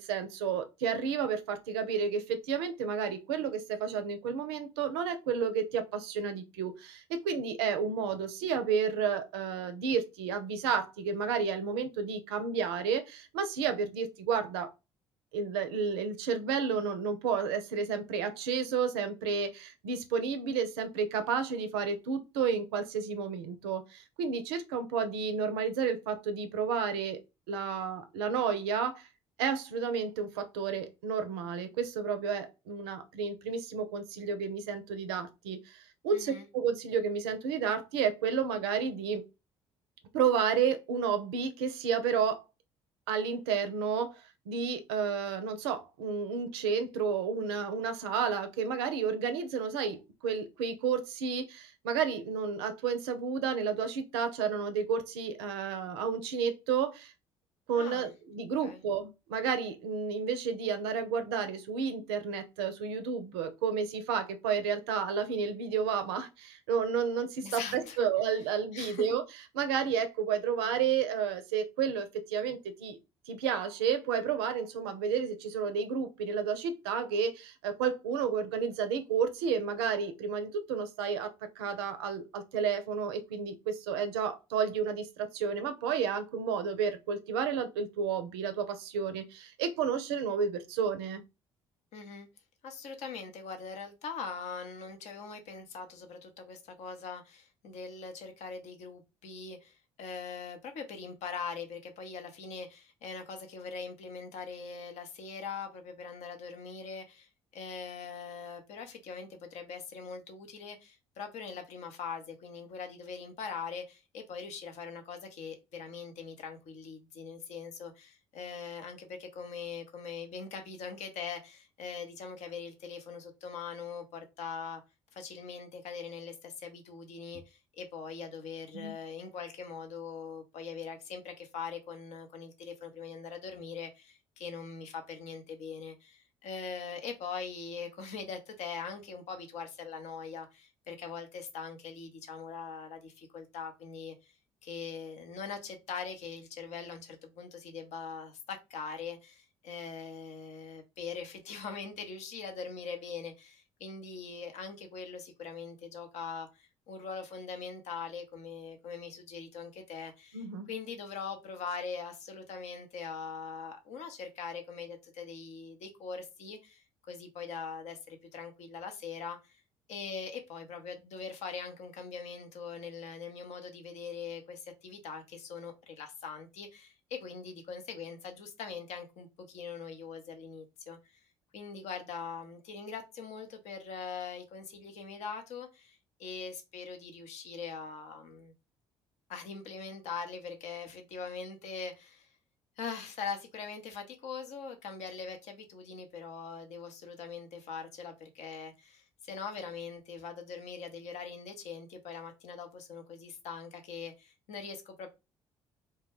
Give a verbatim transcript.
senso, ti arriva per farti capire che effettivamente magari quello che stai facendo in quel momento non è quello che ti appassiona di più. E quindi è un modo sia per, uhm, dirti, avvisarti che magari è il momento di cambiare, ma sia per dirti: "Guarda, il il il cervello non non può essere sempre acceso, sempre disponibile e sempre capace di fare tutto in qualsiasi momento." Quindi cerca un po' di normalizzare il fatto di provare la la noia è assolutamente un fattore normale. Questo proprio è una pri il primissimo consiglio che mi sento di darti. Un Mh-mh. secondo consiglio che mi sento di darti è quello magari di provare un hobby che sia però all'interno di, uhm, non so, un un centro, una una sala che magari organizzano, sai, quel quei corsi magari non a tua insaputa nella tua città c'erano dei corsi, uhm, a uncinetto con Ah, di okay. gruppo. Magari, mhmm, invece di andare a guardare su internet, su YouTube come si fa, che poi in realtà alla fine il video va, ma no non non si sta Esatto. appresso al al video, magari ecco puoi trovare, uhm, se quello effettivamente ti ti piace, puoi provare insomma a vedere se ci sono dei gruppi nella tua città che, ehm, qualcuno che organizza dei corsi e magari prima di tutto non stai attaccata al al telefono e quindi questo è già togli una distrazione, ma poi è anche un modo per coltivare la il tuo hobby, la tua passione e conoscere nuove persone. Mh-mh. Assolutamente, guarda, in realtà non ci avevo mai pensato, soprattutto a questa cosa del cercare dei gruppi, ehm, proprio per imparare, perché poi alla fine è una cosa che vorrei implementare la sera, proprio per andare a dormire, ehm, però effettivamente potrebbe essere molto utile proprio nella prima fase, quindi in quella di dover imparare e poi riuscire a fare una cosa che veramente mi tranquillizzi, nel senso, ehm, anche perché come come hai ben capito anche te, ehm, diciamo che avere il telefono sotto mano porta facilmente a cadere nelle stesse abitudini e poi a dover Mh. eh, in qualche modo poi avere a sempre a che fare con con il telefono prima di andare a dormire, che non mi fa per niente bene. Ehm, e poi, eh, come hai detto te, anche un po' abituarsi alla noia, perché a volte sta anche lì, diciamo, la la difficoltà, quindi che non accettare che il cervello a un certo punto si debba staccare, ehm, per effettivamente riuscire a dormire bene. Quindi anche quello sicuramente gioca un ruolo fondamentale, come come mi hai suggerito anche te. Mh-mh. Quindi dovrò provare assolutamente a uno a cercare, come hai detto te, dei dei corsi, così poi da da essere più tranquilla la sera, e e poi proprio dover fare anche un cambiamento nel nel mio modo di vedere queste attività che sono rilassanti e quindi di conseguenza giustamente anche un pochino noiose all'inizio. Quindi guarda, mhmm, ti ringrazio molto per eh, i consigli che mi hai dato e spero di riuscire a mhmm, ad implementarli perché effettivamente, ah, sarà sicuramente faticoso cambiare le vecchie abitudini, però devo assolutamente farcela perché se no veramente vado a dormire a degli orari indecenti e poi la mattina dopo sono così stanca che non riesco pro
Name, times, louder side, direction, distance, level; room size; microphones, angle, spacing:
voice 1, 0.0-14.7 15.3-27.2 27.5-29.1 29.4-39.2 40.1-42.4 43.1-57.1 57.7-69.2 69.5-73.0 73.3-91.2 128.7-128.9 160.3-160.7, right 6 dB, 75° right, 0.4 m, -31 dB
voice 2, 36.1-36.5 57.8-58.1 58.6-58.8 67.4-68.0 68.7-69.1 91.9-92.3 92.6-124.8 125.1-144.3 144.6-169.5 169.9-181.0 181.5-188.5 189.3-192.3 192.8-205.1, left 5 dB, 60° left, 0.7 m, -42 dB
2.2 x 2.2 x 3.2 m
hypercardioid pair, 50°, 13 cm